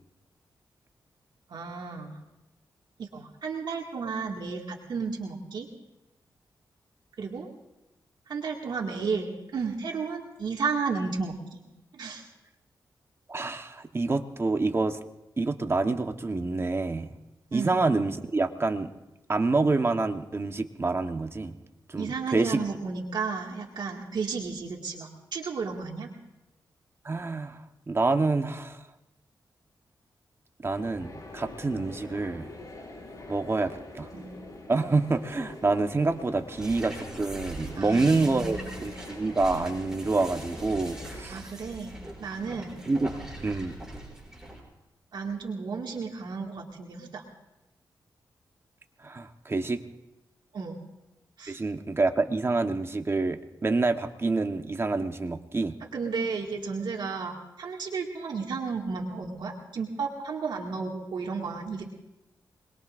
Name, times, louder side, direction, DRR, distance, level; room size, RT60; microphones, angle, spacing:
voice 1, 1.5-2.1 3.0-5.7 7.2-7.5 8.3-11.6 11.9-12.2 17.5-17.8 22.0-26.1 34.1-34.4 37.8-38.9 41.3-42.9 45.1-47.2 50.5-50.8 51.4-51.6 55.9-61.9, right 5 dB, 75° right, 0 dB, 2.1 m, -33 dB
voice 2, 13.3-15.0 15.4-17.1 17.5-18.9 19.3-21.5 21.9-22.6 27.0-27.6 27.9-28.8 30.6-32.5 33.3-34.1 34.7-41.4 42.9-43.1 43.4-43.7 49.0-49.8 51.5-55.7, right 3 dB, 35° right, 6 dB, 1.2 m, -27 dB
sound 1, 30.7-41.2, left 2 dB, 45° left, 5.3 m, -45 dB
sound 2, 36.6-44.6, right 1 dB, 5° right, 6.8 m, -41 dB
26.5 x 21.0 x 2.6 m, 0.97 s
cardioid pair, 70°, 8 cm